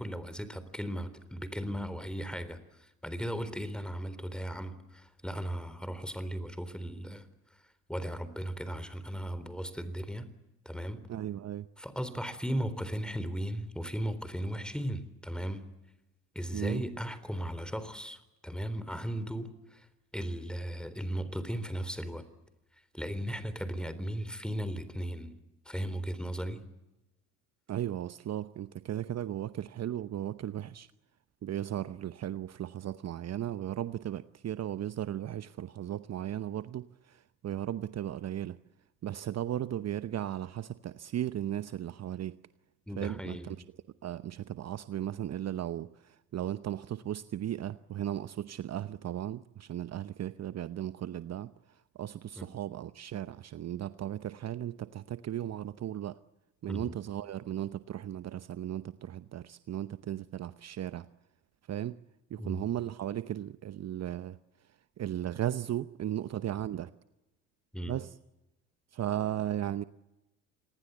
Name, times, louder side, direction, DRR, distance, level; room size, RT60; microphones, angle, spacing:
voice 1, 0.0-7.3 7.9-10.3 10.7-11.0 11.8-15.6 16.4-19.9 20.1-22.3 22.9-25.3 25.7-26.6 42.9-43.5 52.4-52.5 56.7-57.0 62.3-62.6 67.7-68.0, equal, ahead, 13 dB, 3.8 m, -36 dB
voice 2, 11.1-11.7 16.5-16.8 27.7-30.9 31.4-38.6 39.0-42.4 43.0-43.6 44.0-56.2 56.6-61.1 61.7-62.0 62.3-64.4 65.0-66.9 67.8-68.1 68.9-69.8, right 11 dB, 45° right, 14 dB, 0.9 m, -36 dB
27.0 x 20.0 x 8.3 m, 0.97 s
hypercardioid pair, 60°, 38 cm